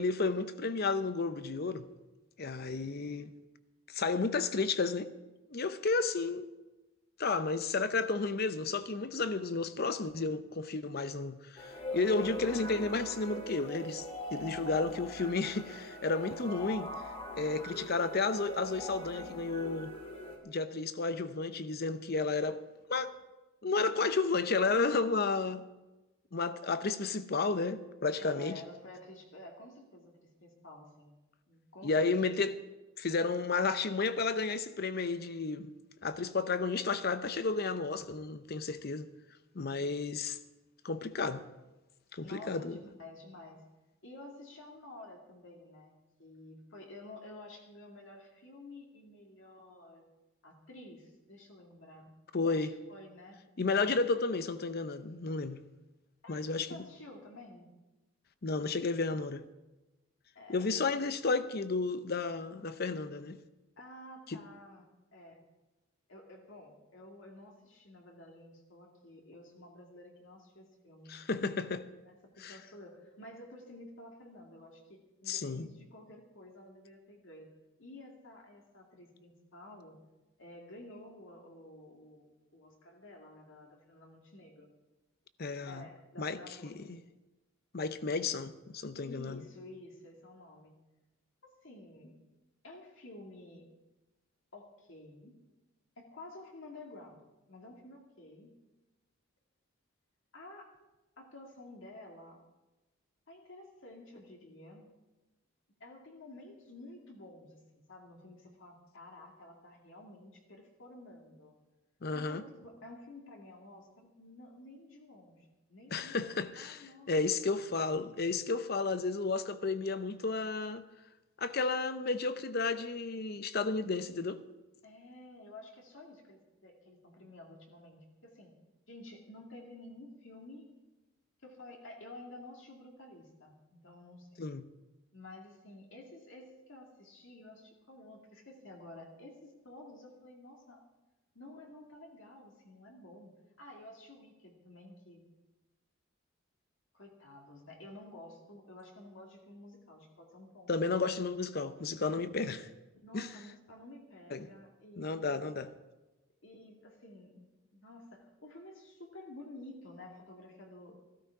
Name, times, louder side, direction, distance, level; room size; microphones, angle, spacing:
voice 1, 0.0-1.9 2.4-3.3 3.9-5.1 5.5-6.5 7.2-14.1 14.3-16.9 17.3-19.9 20.4-22.6 22.9-23.2 23.6-25.6 26.3-28.6 31.8-32.5 33.0-35.7 36.0-39.1 39.5-40.4 40.8-41.4 42.1-42.8 52.3-52.7 53.6-55.6 56.3-56.7 58.4-59.4 60.5-63.4 64.3-64.4 71.1-71.8 72.4-72.6 75.3-75.7 85.4-85.8 86.2-87.0 87.7-89.4 112.0-112.4 115.9-120.8 121.4-124.4 134.4-134.6 150.7-152.7 153.1-153.3 154.3-154.5 155.0-155.7, left 4 dB, 50° left, 0.7 m, -32 dB
sound 1, 11.6-20.4, left 1 dB, 30° left, 2.6 m, -42 dB
voice 2, 14.3-14.8 28.2-31.2 31.5-32.3 42.2-43.6 44.0-50.0 50.4-52.1 52.5-53.4 56.2-57.7 60.3-60.7 63.8-64.9 65.1-65.4 66.1-71.5 72.0-77.5 77.8-80.0 80.4-84.7 85.7-86.9 88.9-90.7 91.6-92.2 92.6-93.7 94.5-95.3 96.0-97.2 97.5-98.5 100.3-100.7 101.2-102.4 103.3-104.9 105.8-111.5 112.1-116.3 116.6-117.4 124.8-128.5 128.9-130.7 131.4-134.4 135.1-140.8 141.3-143.3 143.6-145.2 146.9-150.9 152.9-155.5 156.4-161.0, left 1 dB, 65° left, 2.4 m, -51 dB
15.0 x 13.0 x 4.8 m
head